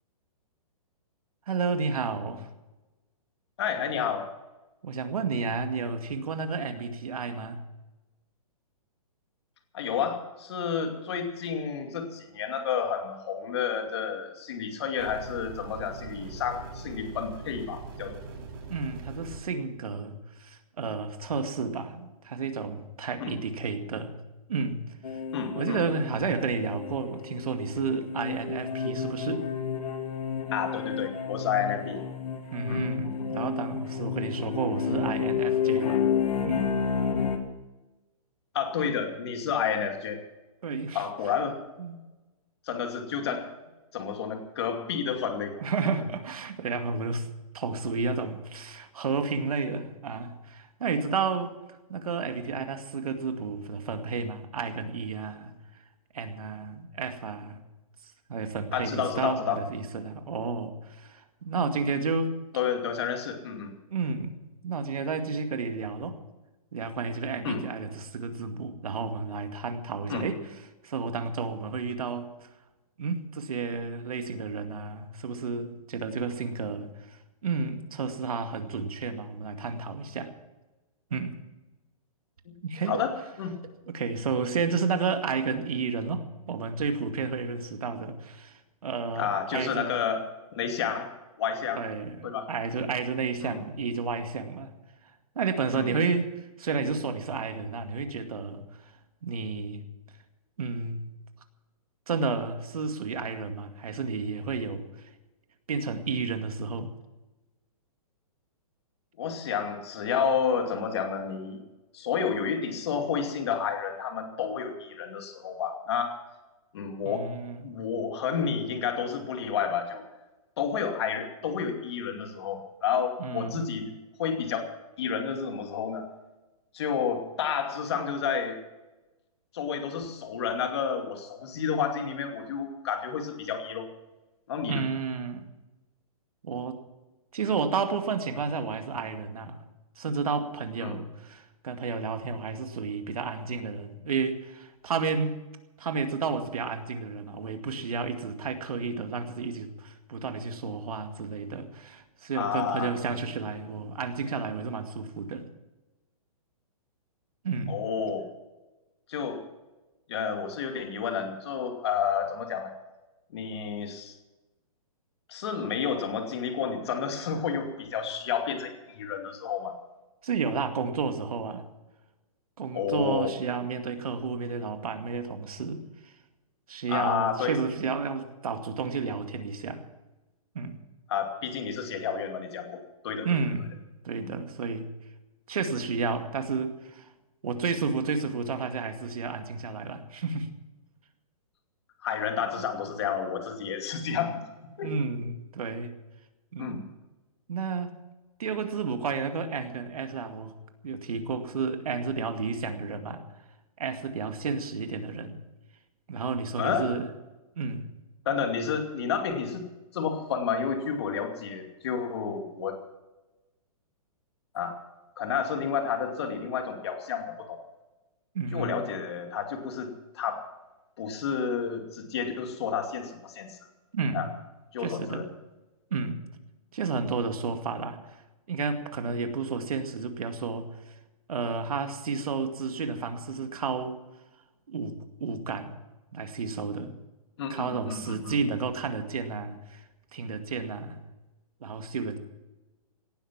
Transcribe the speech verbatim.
Hello，你好，嗨，哎，你好。我想问你啊，你有听过那个 M B T I 吗？啊，有啊，是最近这几年那个很红的这心理测验，还是怎么讲心理上心理分配吧，叫做。嗯，它是性格呃测试吧，它是一种 type 嗯 indicator。嗯，我记得嗯嗯好像有跟你聊过，我听说你是 I N F P 是不是？啊，对对对，我是 I N F P。嗯嗯，然后当时我跟你说过我是 I N F J 嘛。啊，对的，你是 I N F J。对，啊，果然真的是就在怎么说呢，隔壁的分类。对啊，我们是同属于那种和平类的啊。那你知道那个 M B T I 那四个字母的分配吗？I 跟 E 啊，N 啊，F 啊，还有分啊，配，知道知道知你知道的意道，思啦？哦，那我今天就都有都想认识。嗯嗯嗯，那我今天再继续跟你聊咯，聊关于这个 M B T I 的这四个字母，然后我们来探讨一下，诶，嗯生活当中我们会遇到，嗯，这些类型的人啊，是不是觉得这个性格，嗯，测试它很准确嘛？我们来探讨一下，嗯好的。嗯，OK，OK，首先就是那个 I 跟 E 人咯，我们最普遍会认识到的，呃啊，就，I 是那就个内向外向，对吧？，I 就 I 就内向嗯，E 就外向嘛。那你本身你嗯哼。会，虽然你是说你是 I 人啊，你会觉得你，嗯，真的是属于 I 人吗？还是你也会有变成 E 人的时候？我想，只要怎么讲呢？你所有有一定社会性的矮人，他们都会有 E 人的时候吧？那，嗯，我嗯我和你应该都是不例外吧？就都会有矮人，都会有 E 人的时候。然后我自嗯己会比较 E 人的是什么时候呢？就大致上就在周围都是熟人，那个我熟悉的环境里面，我就感觉会是比较 E 咯。然后你呢？嗯，我其实我大部分情况下我还是 I 人啊，甚至到朋友嗯跟朋友聊天，我还是属于比较安静的人，因为他们他们也知道我是比较安静的人嘛，我也不需要一直太刻意的让自己一直不断的去说话之类的，所以我跟朋友相处啊。起来，我安静下来我也是蛮舒服的。嗯哦，就呃，我是有点疑问的，就呃，怎么讲呢？你是是没有怎么经历过，你真的是会有比较需要变成 E 人的时候吗？是有啦，工作的时候啊，工作需要哦，面对客户、面对老板、面对同事，需要啊，确实需对要要找主动去聊天一下。嗯啊，毕竟你是协调员嘛，你讲过，对的，对的，对的。嗯，对的，所以确实需要，但是我最舒服、最舒服的状态下还是需要安静下来了。海人大致上都是这样的，我自己也是这样。嗯，对，嗯，嗯那第二个字母关于那个 N 跟 S 啊，我有提过是 N 是比较理想的人嘛，S 是比较现实一点的人。然后你说你嗯，是，嗯等等，你是你那边你是这么分吗？因为据我了解，就我啊，可能是另外他的这里另外一种表象，我不懂。据我了嗯解，他就不是他不是直接就是说他现实不现实嗯，啊。据我所知。确实的，嗯，确实很多的说法啦，应该可能也不是说现实，就比方说，呃，他吸收资讯的方式是靠五五感来吸收的，嗯靠那种实嗯嗯嗯际能够嗯看得见啊、听得见啊，然后嗅得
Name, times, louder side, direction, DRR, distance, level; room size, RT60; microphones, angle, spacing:
voice 1, 1.5-2.5 4.8-7.6 18.7-24.2 24.5-25.0 25.5-29.5 32.5-36.0 36.4-36.7 40.6-41.0 41.8-42.0 43.2-43.4 45.6-47.3 47.5-51.5 51.9-55.6 56.1-57.6 58.3-62.3 63.9-64.4 64.6-66.2 66.7-72.5 73.0-80.3 81.1-81.4 82.6-83.0 83.9-90.0 91.7-94.7 95.4-98.9 99.2-99.8 100.6-101.1 102.1-105.1 105.7-106.9 117.0-117.7 123.2-123.7 134.7-135.5 136.4-136.8 137.3-139.6 140.0-145.4 145.8-155.5 157.4-157.8 170.2-171.7 172.6-176.1 176.7-179.8 180.5-180.8 183.2-183.7 184.0-184.9 185.5-187.1 187.4-190.5 194.8-195.9 196.5-196.8 197.5-198.0 198.4-200.6 200.8-203.2 203.8-205.4 206.1-207.1 207.6-207.9 218.3-218.9 223.9-224.3 224.8-225.3 225.9-226.2 226.7-228.0 228.5-230.8 231.3-234.0 234.7-235.7 236.1-237.0 237.5-239.8 240.1-241.0 241.6-242.2, right 4 dB, 70° right, 7 dB, 2.2 m, -31 dB
voice 2, 3.6-4.3 9.7-18.2 23.2-23.3 25.3-25.8 30.5-32.0 32.7-32.8 38.5-40.2 40.9-41.6 42.6-43.5 43.9-45.6 58.7-59.6 62.5-63.7 67.4-67.6 70.1-70.3 82.5-82.6 82.9-83.1 83.4-83.5 89.2-90.3 90.5-91.8 92.2-92.5 93.4-93.6 95.7-95.9 109.2-111.6 111.9-116.1 116.7-117.3 117.6-120.0 120.6-123.9 124.2-124.6 125.0-126.1 126.7-128.6 129.5-133.9 134.5-134.8 140.8-141.0 152.3-152.9 157.7-158.3 159.1-159.4 160.1-162.7 163.3-164.1 165.3-169.8 172.7-173.3 176.9-177.6 181.1-183.4 184.2-184.3 192.0-194.5 194.8-194.9 196.6-196.8 206.6-206.9 208.3-209.7 209.9-212.8 214.5-214.8 215.2-217.6 218.5-220.4 221.0-223.6 224.1-224.3 224.7-225.2 237.4-238.4, left 7 dB, 45° left, 5 dB, 2.5 m, -30 dB
sound 1, 15.0-19.4, right 4 dB, 35° right, 4.5 m, -41 dB
sound 2, 25.0-37.4, left 7 dB, 90° left, 2.4 m, -30 dB
18.0 x 12.0 x 6.0 m, 1.1 s
hypercardioid pair, 165°, 19 cm